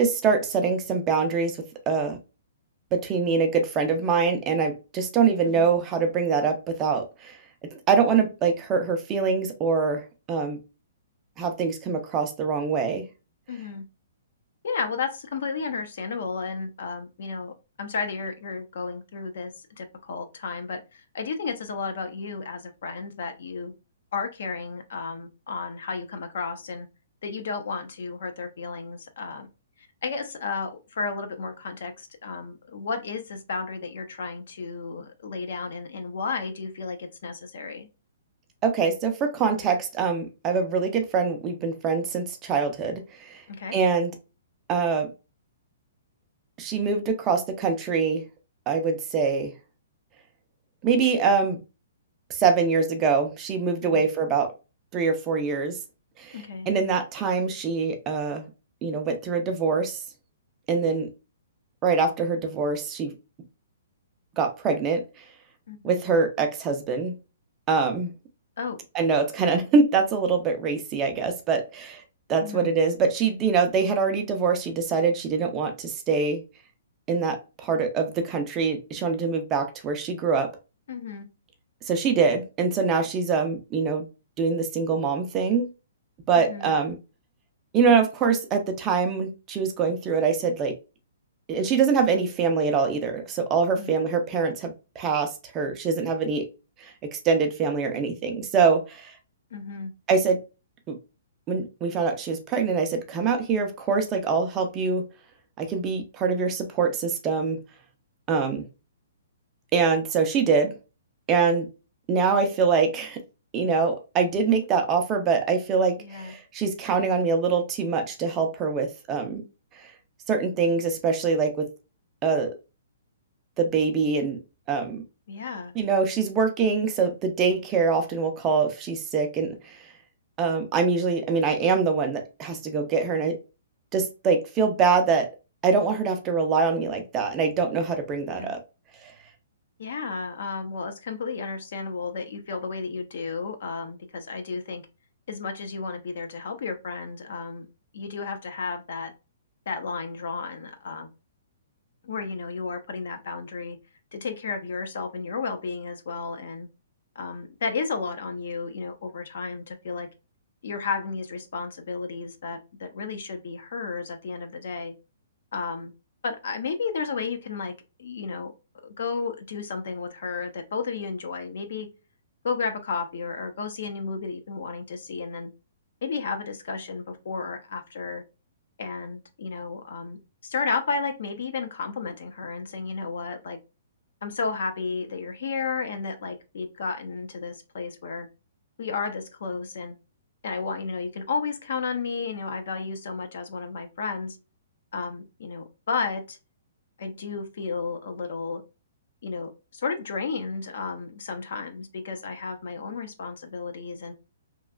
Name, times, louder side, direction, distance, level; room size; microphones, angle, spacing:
voice 1, 0.0-1.6 1.9-2.2 2.9-7.4 7.9-10.0 10.3-10.6 11.4-13.0 38.6-43.4 43.7-44.1 44.7-45.1 46.6-48.2 48.7-49.5 50.8-51.6 52.3-54.5 54.9-55.8 56.2-56.4 56.7-58.5 58.8-60.0 60.7-61.1 61.8-63.1 64.4-65.0 65.8-67.1 67.7-68.1 68.9-72.0 72.3-76.4 77.1-80.5 81.9-84.1 84.4-85.7 86.3-87.0 87.7-90.7 91.5-96.4 96.8-99.1 100.1-100.4 100.9-101.0 101.5-105.0 105.6-107.6 108.3-108.6 109.7-110.7 111.3-111.7 112.1-113.2 113.5-119.4 120.3-121.7 122.2-122.5 123.6-124.4 124.7-125.0 125.8-129.8 130.4-133.4 133.9-135.3 135.6-138.6 139.0-139.1, right 5 dB, 15° right, 0.4 m, -24 dB
voice 2, 13.5-13.8 14.6-23.7 24.1-26.9 27.2-29.5 30.0-37.9 43.5-43.8 53.9-54.0 56.3-56.7 65.7-65.9 68.6-68.8 72.4-72.7 80.9-81.3 86.4-86.7 93.8-93.9 99.5-99.9 116.0-116.3 125.3-125.7 138.3-138.5 139.8-144.8 145.3-147.7 147.9-149.1 149.7-151.1 152.0-153.8 154.1-156.7 157.2-160.1 160.6-164.9 165.5-165.9 166.2-167.7 168.0-168.5 168.8-171.9 172.4-175.5 176.0-178.2 178.8-183.6 184.2-188.3 188.8-189.9 190.4-194.4 194.9-196.4 197.0-198.6 199.2-204.1, left 4 dB, 60° left, 0.7 m, -32 dB
3.0 x 2.2 x 2.3 m
hypercardioid pair, 170°, 0 cm